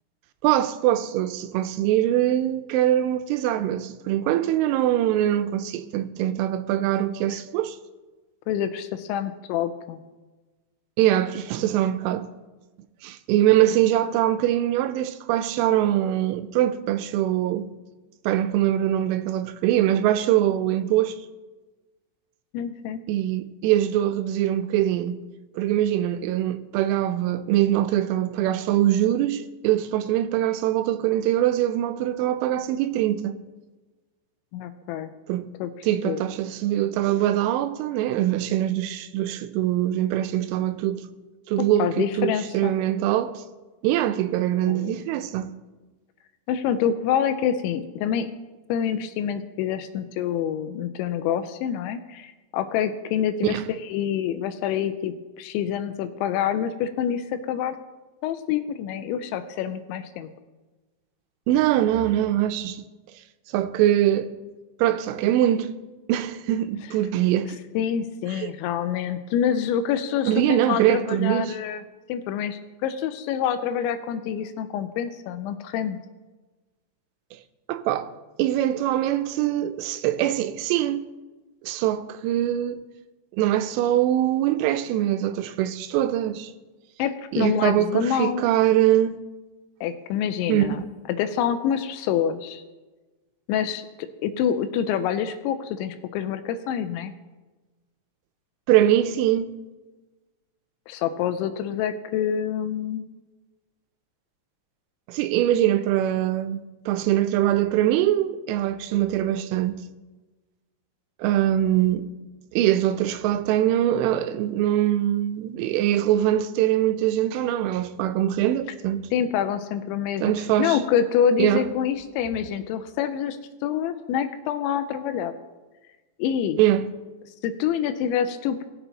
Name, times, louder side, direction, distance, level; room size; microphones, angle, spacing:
voice 1, 0.4-7.8 11.0-12.3 13.0-17.7 18.3-21.2 23.1-25.2 25.6-33.4 35.3-35.5 35.8-41.0 41.5-43.4 43.8-45.5 53.4-53.6 61.5-62.8 63.5-64.3 64.8-65.7 66.1-67.6 68.3-68.5 70.3-71.6 77.7-78.1 78.4-81.1 81.6-82.8 83.3-86.5 87.3-89.2 90.5-90.8 98.7-99.6 105.1-109.8 111.2-112.1 112.5-119.1 120.2-120.8 121.4-121.7 126.6-126.9, right 12 dB, 90° right, 3.1 m, -23 dB
voice 2, 8.5-10.0 22.5-23.0 34.5-35.1 35.6-35.7 36.0-36.2 41.6-42.8 44.7-45.0 46.5-48.3 48.7-53.6 53.9-57.8 58.2-60.3 67.8-71.8 72.1-76.0 87.0-88.4 89.8-90.8 91.1-92.6 93.5-97.1 100.9-103.0 119.1-120.3 120.6-123.4 123.6-125.3 126.2-126.6 127.4-128.7, left 9 dB, 85° left, 2.8 m, -26 dB
19.0 x 6.8 x 2.9 m
omnidirectional pair, 5.5 m